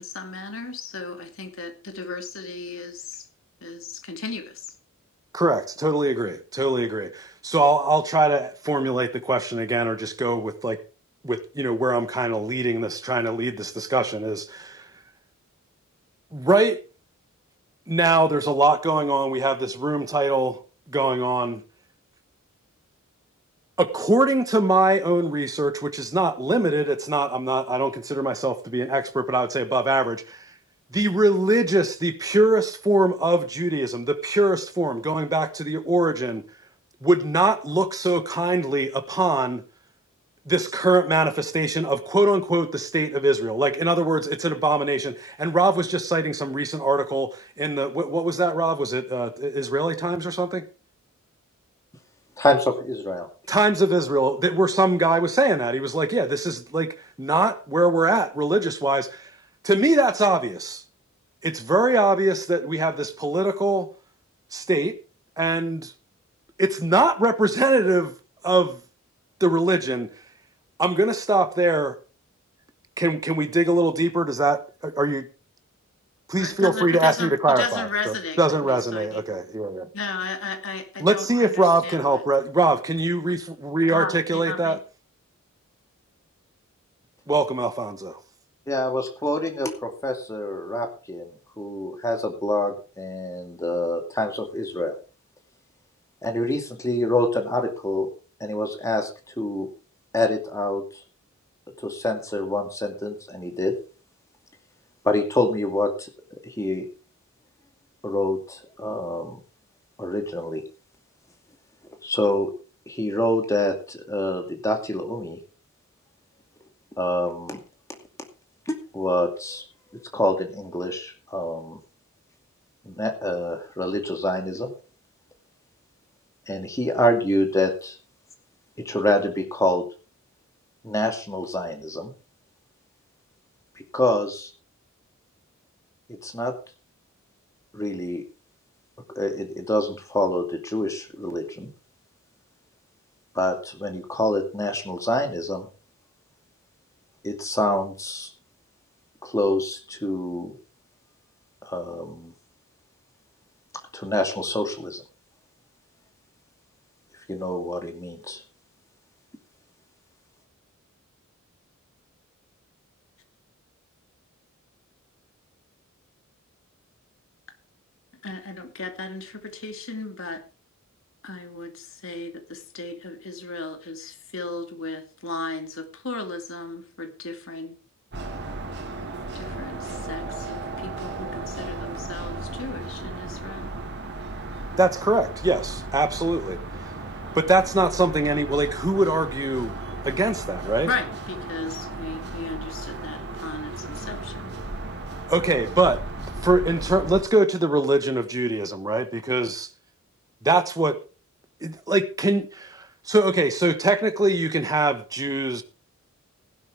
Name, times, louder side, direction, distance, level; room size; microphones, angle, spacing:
voice 1, 0.0-3.3 3.6-4.7 76.4-79.4 79.9-82.2 83.9-84.8 168.2-170.4 171.2-177.8 179.3-183.7 190.8-194.5, left 3 dB, 70° left, 2.6 m, -34 dB
voice 2, 5.3-10.8 11.2-14.9 16.3-16.8 17.9-20.6 20.9-21.6 23.8-30.4 30.9-36.4 37.0-39.6 40.5-50.6 53.5-56.9 57.2-59.3 59.6-60.8 61.4-63.9 64.5-64.9 65.4-65.9 66.6-68.1 68.4-68.8 69.4-70.1 70.8-72.0 73.0-75.2 76.3-79.9 81.0-84.8 87.3-88.2 184.8-186.6 187.3-189.7 190.0-190.9 195.3-199.7 200.4-201.0 201.6-205.6, right 2 dB, 15° right, 1.3 m, -22 dB
voice 3, 52.4-53.3 88.7-95.0 96.2-98.1 98.4-99.1 99.4-99.7 100.1-101.0 101.8-103.7 105.0-106.1 106.4-106.9 108.0-109.4 110.0-110.6 112.0-112.5 112.9-115.4 117.0-117.6 118.7-119.6 119.9-121.8 122.9-124.7 126.5-128.0 128.8-129.9 130.8-132.1 133.9-134.5 136.1-136.5 137.7-138.2 139.2-141.7 143.3-145.7 147.2-148.3 149.2-150.5 151.6-152.3 153.9-155.0 157.3-158.4, left 1 dB, 15° left, 2.4 m, -26 dB
sound 1, 178.1-197.2, right 2 dB, 55° right, 2.8 m, -35 dB
16.0 x 12.0 x 3.5 m
head